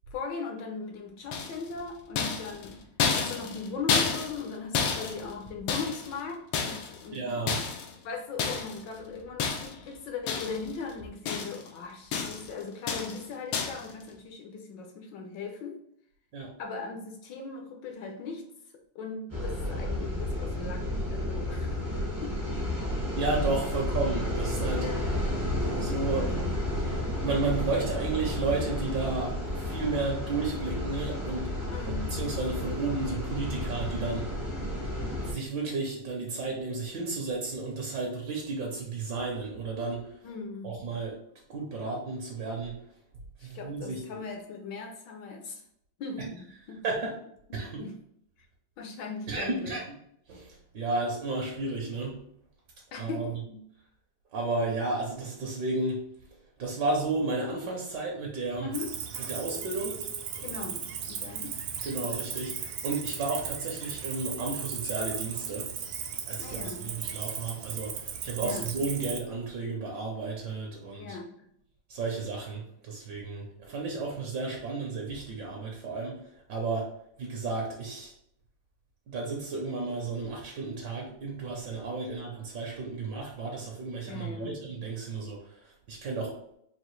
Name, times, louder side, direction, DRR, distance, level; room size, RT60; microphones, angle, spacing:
voice 1, 0.1-2.8 3.1-7.2 8.0-15.8 16.6-18.5 18.9-21.8 22.2-22.8 24.8-25.3 31.7-32.2 40.2-40.8 43.4-45.6 46.0-46.8 47.5-48.0 48.8-49.8 52.9-53.6 58.6-58.9 60.4-61.6 66.4-66.9 68.4-68.7 71.0-71.5 84.1-84.6, left 4 dB, 70° left, 3 dB, 1.2 m, -39 dB
sound 1, 1.3-1.8 2.2-4.5 4.7-6.2 6.5-7.1 7.5-8.0 8.4-8.8 9.4-9.9 10.3-10.8 11.0-11.7 12.1-12.5 12.9-13.2 13.5-13.9, left 6 dB, 90° left, 1.5 m, -30 dB
voice 2, 7.1-7.6 16.3-16.5 23.2-24.8 25.6-26.4 26.6-31.5 31.9-34.3 35.2-40.2 40.6-41.2 41.5-42.8 43.4-44.0 46.8-47.1 47.5-47.8 49.3-49.8 50.3-52.2 53.0-53.4 54.3-56.0 56.6-58.7 59.3-60.0 61.8-65.7 66.3-71.2 71.9-76.9 77.2-78.1 79.1-86.4, right 3 dB, 70° right, -1 dB, 1.2 m, -33 dB
sound 2, 19.3-35.3, left 1 dB, 30° right, 0.4 m, -31 dB
Cricket, 58.7-69.2, right 7 dB, 85° right, 1.5 m, -36 dB
4.9 x 2.5 x 3.1 m, 0.72 s
omnidirectional pair, 2.3 m